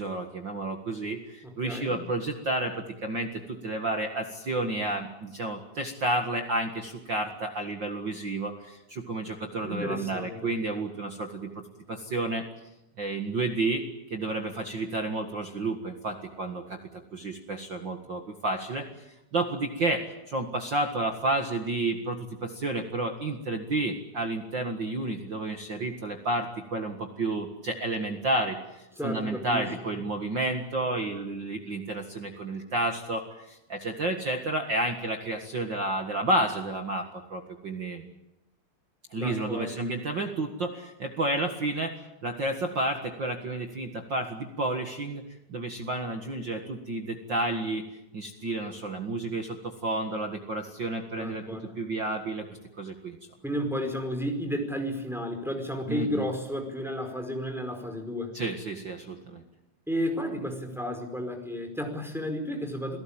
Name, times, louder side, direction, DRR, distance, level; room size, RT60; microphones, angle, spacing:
voice 1, 0.0-11.5 11.9-12.5 13.0-16.8 17.1-18.9 19.3-38.0 39.1-45.2 45.5-47.9 48.1-51.5 51.8-52.5 52.8-53.2 55.9-56.2 58.3-59.4, right 2 dB, 45° right, 4 dB, 1.7 m, -31 dB
voice 2, 1.6-2.1 9.6-10.5 29.0-30.0 39.1-39.9 51.1-51.7 53.4-58.4 59.9-63.0, equal, ahead, 4 dB, 4.4 m, -32 dB
28.5 x 18.0 x 8.8 m, 0.92 s
omnidirectional pair, 4.3 m